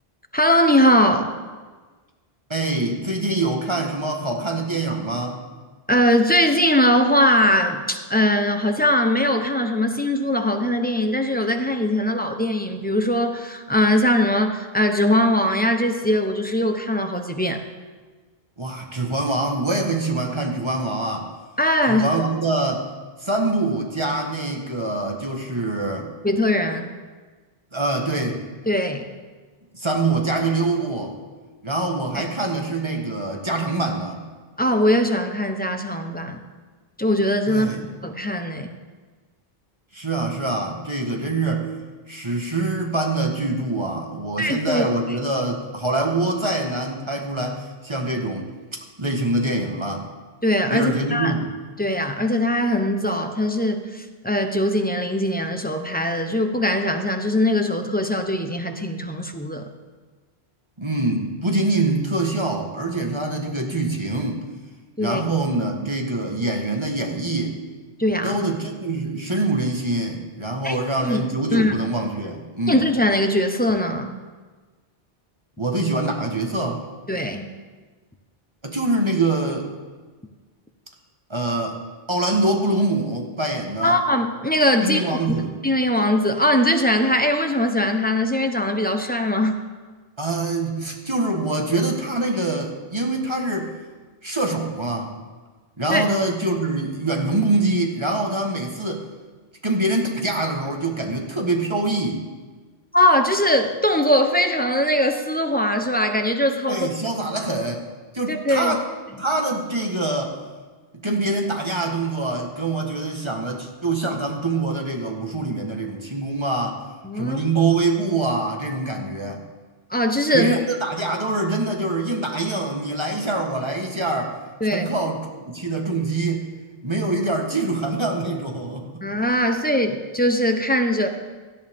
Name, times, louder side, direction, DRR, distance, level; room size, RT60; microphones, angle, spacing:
voice 1, 0.3-1.3 5.9-17.6 21.6-22.1 26.2-26.9 28.7-29.0 32.1-32.2 34.6-36.4 37.0-37.7 38.0-38.7 44.4-44.9 50.4-51.3 51.8-59.7 65.0-65.2 68.0-68.4 70.6-70.8 71.0-71.8 72.7-74.1 77.1-77.5 83.8-89.6 95.9-96.0 102.9-106.9 108.3-108.8 117.0-117.4 119.9-120.6 124.6-124.9 129.0-131.1, left 1 dB, 10° left, 5 dB, 0.9 m, -21 dB
voice 2, 2.5-5.4 18.6-21.3 21.8-22.9 23.2-26.1 27.7-28.4 29.7-31.1 31.6-34.2 37.5-37.8 39.9-41.7 42.1-48.5 49.0-50.1 50.7-51.5 60.8-64.4 65.0-67.6 68.2-72.8 75.6-76.8 78.6-79.7 81.3-81.8 82.1-84.0 84.8-85.5 90.2-93.7 94.2-95.1 95.8-99.0 99.6-102.2 106.7-107.8 108.1-108.8 109.2-110.4 110.9-116.8 117.1-119.4 120.3-124.4 124.7-126.5 126.8-129.1, right 2 dB, 30° right, 1 dB, 1.6 m, -24 dB
17.5 x 13.0 x 3.6 m, 1.4 s
omnidirectional pair, 1.0 m